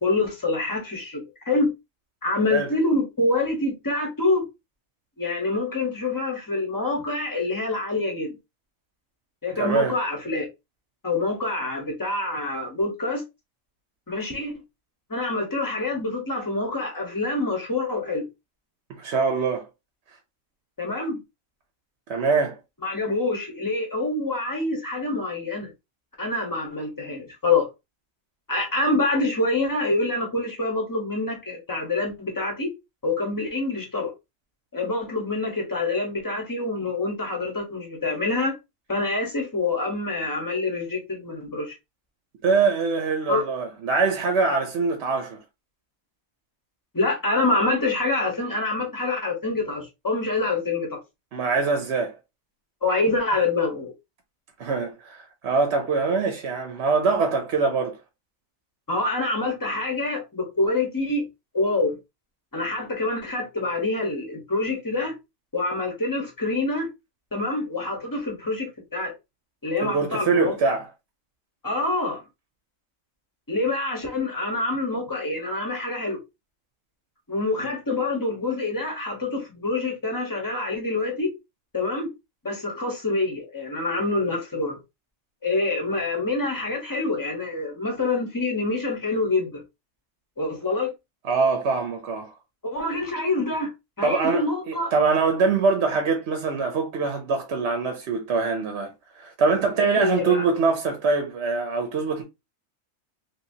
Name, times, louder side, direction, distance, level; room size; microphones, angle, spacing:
voice 1, 0.0-1.7 2.2-4.4 5.2-8.4 9.4-10.5 11.0-13.2 14.1-14.5 15.1-18.2 20.8-21.2 22.8-25.7 26.2-27.7 28.5-32.7 33.0-34.1 34.7-38.5 38.9-41.7 43.3-43.5 46.9-51.0 52.8-53.9 58.9-61.2 61.5-61.9 62.5-65.1 65.5-66.9 67.3-69.1 69.6-70.5 71.6-72.2 73.5-76.2 77.3-81.3 81.7-82.1 82.4-84.8 85.4-89.6 90.4-90.9 92.6-93.7 94.0-94.9 99.8-100.4, left 2 dB, 15° left, 1.0 m, -26 dB
voice 2, 9.6-10.0 19.0-19.7 22.1-22.6 42.4-45.4 51.3-52.1 54.6-58.0 69.8-70.8 91.2-92.3 94.0-102.2, right 4 dB, 60° right, 0.9 m, -23 dB
3.1 x 3.0 x 2.7 m
omnidirectional pair, 1.4 m